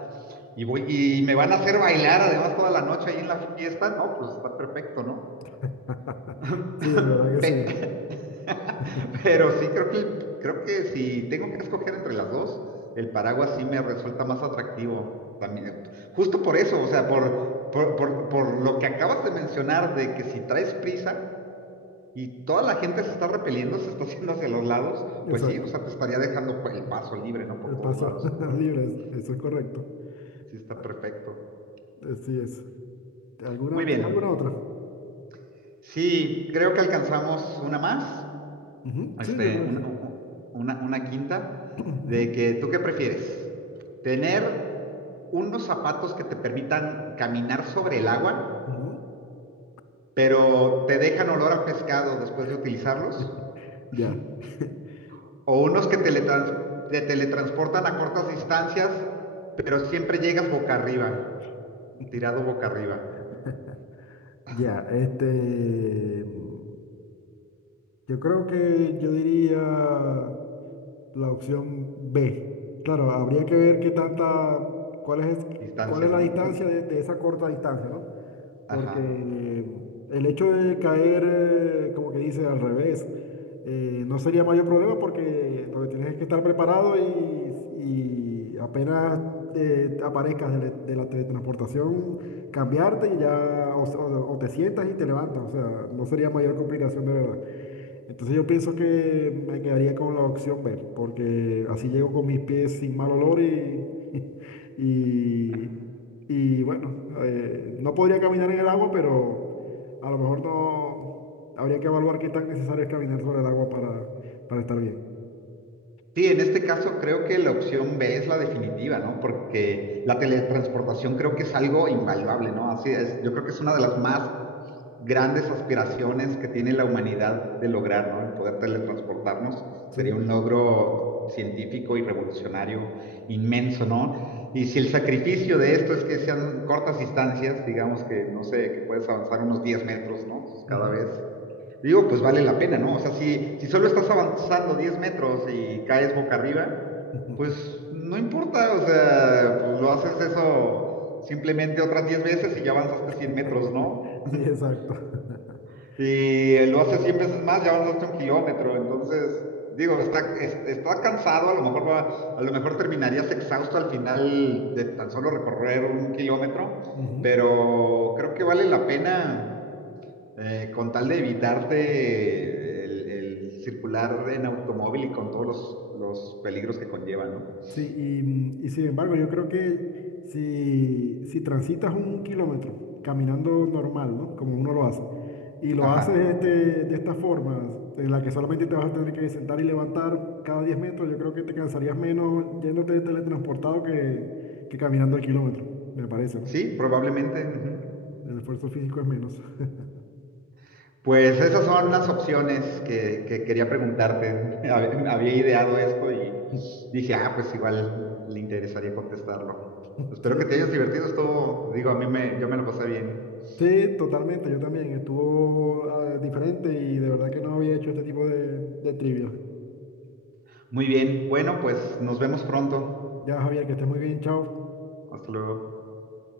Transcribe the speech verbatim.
Y, voy, y me van a hacer bailar además toda la noche ahí en la fiesta, no, pues está perfecto, ¿no? Sí, la verdad que sí. Pero sí, creo que, creo que si tengo que escoger entre las dos, el paraguas sí me resulta más atractivo también. Justo por eso, o sea, por, por, por, por lo que acabas de mencionar de que si traes prisa y toda la gente se está repeliendo, se está haciendo hacia los lados, pues exacto. Sí, o sea, te estaría dejando el paso libre, ¿no? Por el paso lados. Libre, eso es correcto. Sí, está perfecto. Así es. ¿Alguna, Muy bien. ¿Alguna otra? Sí, creo que alcanzamos una más. Uh-huh. Este, sí, una, una, una quinta. De que, ¿tú qué prefieres? ¿Tener unos zapatos que te permitan caminar sobre el agua, uh-huh. pero te dejan olor a pescado después de utilizarlos? Ya. ¿O unos que teletrans- te teletransportan a cortas distancias, pero siempre llegas boca arriba, tirado boca arriba? Ya, este... Yo creo que yo diría la opción B. Claro, habría que ver qué tanta... ¿Cuál es, cuál es la distancia de, de esa corta distancia, ¿no? Porque Ajá. el hecho de caer, eh, como que dice, al revés, eh, no sería mayor problema porque lo que tienes es que estar preparado y, y apenas eh, aparezcas de, de la teletransportación, cambiarte y ya, o, o, o te sientas y te levantas, o sea, no sería mayor complicación de verdad. Entonces yo pienso que me quedaría con la opción B, porque así llego con mis pies sin mal olor y, y, y bueno, eh, no podría caminar en el agua, pero a lo mejor no habría que evaluar qué tan necesario es caminar sobre el agua para, para estar bien. Sí, en este caso creo que la opción B es la definitiva, ¿no? Porque la teletransportación creo que es algo invaluable, ¿no? Así es, yo creo que es una de las más grandes aspiraciones que tiene la humanidad de lograr, ¿no? El poder teletransportarnos sería un logro científico y revolucionario inmenso, ¿no? Y si el sacrificio de esto es que sean cortas distancias, digamos que, no sé, que puedes avanzar unos diez metros, ¿no? Cada vez, digo, pues vale la pena, ¿no? O sea, si, si solo estás avanzando diez metros y caes boca arriba, pues no importa, o sea, pues lo haces eso simplemente otras diez veces y ya avanzaste cien metros, ¿no? Sí, exacto. Si lo haces cien veces más, ya avanzaste un kilómetro, entonces, digo, está, está cansado, a lo mejor va, a lo mejor terminarías exhausto al final de tan solo recorrer un kilómetro, uh-huh. pero creo que vale la pena eh, con tal de evitarte el, el circular en automóvil y con todos los, los peligros que conlleva, ¿no? Sí, y, y sin embargo, yo creo que si, si transitas un kilómetro caminando normal, ¿no? Como uno lo hace, y lo Ajá. haces este, de esta forma, en la que solamente te vas a tener que sentar y levantar cada diez metros, yo creo que te cansarías menos yéndote de teletransportado que, que caminando el kilómetro, me parece, ¿no? Sí, probablemente. Uh-huh. El esfuerzo físico es menos. Pues esas son las opciones que, que quería preguntarte. Había ideado esto y dije, ah, pues igual le interesaría contestarlo. Espero que te hayas divertido, estuvo, digo, a mí me, yo me lo pasé bien. Sí, totalmente, yo también, estuvo uh, diferente y de verdad que no había hecho este tipo de, de trivia. Muy bien, bueno, pues nos vemos pronto. Ya, Javier, que estés muy bien, chao. Hasta luego.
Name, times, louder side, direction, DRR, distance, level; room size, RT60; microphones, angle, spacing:
voice 1, 0.6-5.2 6.4-7.7 8.1-8.2 8.5-10.1 10.4-12.5 13.0-15.1 15.4-15.8 16.1-17.4 17.7-21.2 22.2-25.0 25.3-25.7 26.0-28.6 30.8-31.4 33.7-34.1 35.9-38.2 39.2-39.9 40.5-41.5 42.1-43.3 44.0-44.6 45.3-48.4 50.2-53.2 54.1-54.2 55.5-56.5 56.9-59.0 59.7-61.2 62.1-63.0 64.5-64.6 75.8-76.3 78.7-79.1 116.2-124.3 125.0-129.5 130.0-131.0 131.3-132.9 133.3-134.2 134.5-140.4 140.7-141.1 141.8-146.7 147.4-150.8 151.3-154.4 156.0-159.4 159.7-166.7 167.2-169.5 170.4-177.4 185.8-186.1 196.5-197.9 201.0-206.3 206.6-209.6 210.2-213.2 220.7-222.9 225.3-225.6, right 2 dB, 45° right, 8 dB, 0.6 m, -24 dB
voice 2, 5.6-6.4 6.8-7.7 25.2-25.6 27.7-29.9 30.8-30.9 32.0-32.5 33.4-34.6 38.8-39.8 41.8-42.3 48.7-49.0 53.6-53.7 53.9-54.8 63.4-63.8 64.5-66.6 68.1-70.3 71.1-72.4 72.8-74.7 75.0-75.4 75.9-78.0 78.7-83.0 83.6-89.2 89.5-92.2 92.5-97.4 98.2-103.8 104.1-105.8 106.3-109.4 110.0-111.1 111.6-114.1 114.5-115.0 130.0-130.2 140.7-141.0 147.3-147.4 153.4-153.6 154.3-155.0 155.3-155.6 167.0-167.3 177.8-179.9 180.3-182.8 183.0-185.1 185.6-194.3 194.7-195.7 196.0-196.5 198.2-199.3 199.6-199.9 206.5-206.7 210.0-210.7 213.6-219.4 223.2-224.5, left 5 dB, 85° left, 13 dB, 0.4 m, -25 dB
8.8 x 7.9 x 6.8 m, 2.9 s
head